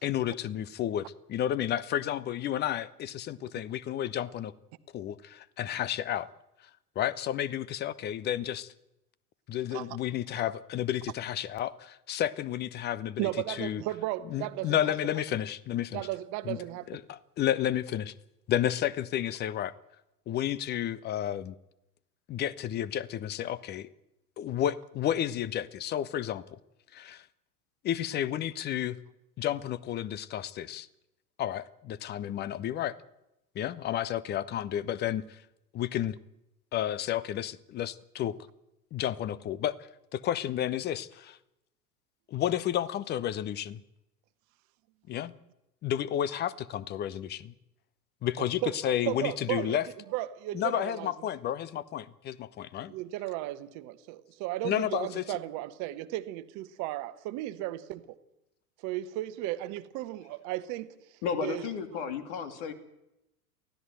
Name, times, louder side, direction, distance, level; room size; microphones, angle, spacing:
voice 1, 0.0-4.5 4.9-6.3 7.0-8.7 9.5-13.8 14.3-16.0 16.4-16.6 16.9-18.1 18.5-19.7 20.3-21.5 22.3-23.9 24.4-26.6 26.9-27.2 27.8-29.0 29.4-30.9 31.4-32.9 33.5-35.4 35.7-36.2 36.7-38.3 38.9-39.7 40.1-41.4 42.3-43.8 45.1-45.3 45.8-47.5 48.2-49.9 50.5-52.9 54.6-55.2, left 11 dB, 20° left, 0.8 m, -31 dB
voice 2, 13.2-14.9 15.9-17.0 48.6-48.7 49.1-49.8 50.1-51.1 52.9-58.2 58.8-60.9 61.4-61.7, right 16 dB, 35° right, 1.3 m, -35 dB
voice 3, 61.2-62.7, left 6 dB, 45° left, 2.8 m, -33 dB
23.5 x 15.5 x 7.8 m
figure-of-eight pair, 90°, 47 cm